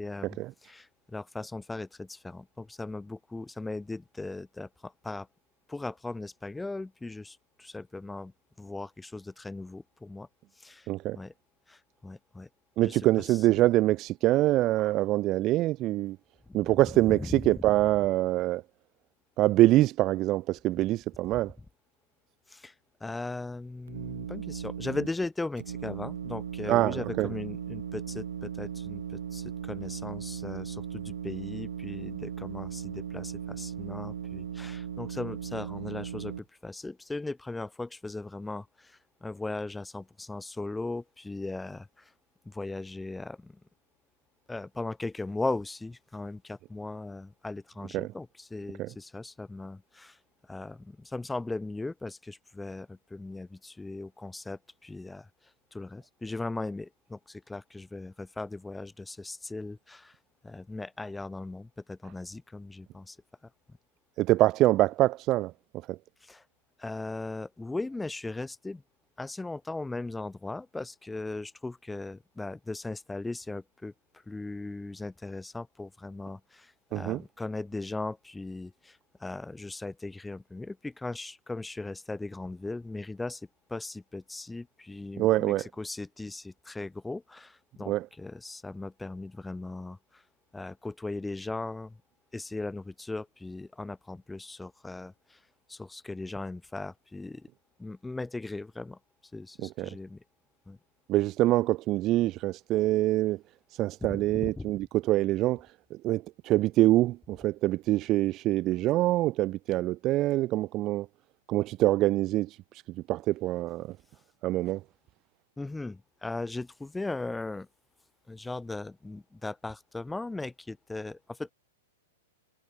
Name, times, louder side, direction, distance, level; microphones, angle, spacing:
voice 1, 0.0-5.3 5.7-8.3 8.6-10.3 10.6-10.9 11.1-11.3 11.7-12.5 12.8-13.6 16.5-17.5 22.5-22.7 23.0-42.1 42.4-43.6 44.5-50.2 50.5-55.3 55.7-60.2 60.4-63.2 66.2-66.4 66.8-68.8 69.2-73.9 74.3-90.2 90.5-92.0 92.3-95.4 95.7-97.5 97.8-99.0 99.3-100.2 100.7-100.8 104.0-104.7 115.6-117.7 118.3-121.5, left 2 dB, 5° left, 5.7 m, -38 dB
voice 2, 12.8-16.2 16.5-18.6 19.4-21.5 26.7-27.3 47.9-48.1 48.8-48.9 64.2-65.5 65.9-66.0 76.9-77.2 85.2-85.6 87.9-88.0 99.6-99.9 101.1-103.4 103.8-105.7 106.0-111.1 111.5-112.6 113.1-113.9 114.4-114.8, right 16 dB, 35° right, 1.1 m, -25 dB
sound 1, 23.9-25.1 25.6-36.4, right 9 dB, 85° right, 3.8 m, -37 dB
hypercardioid pair, 130°, 0 cm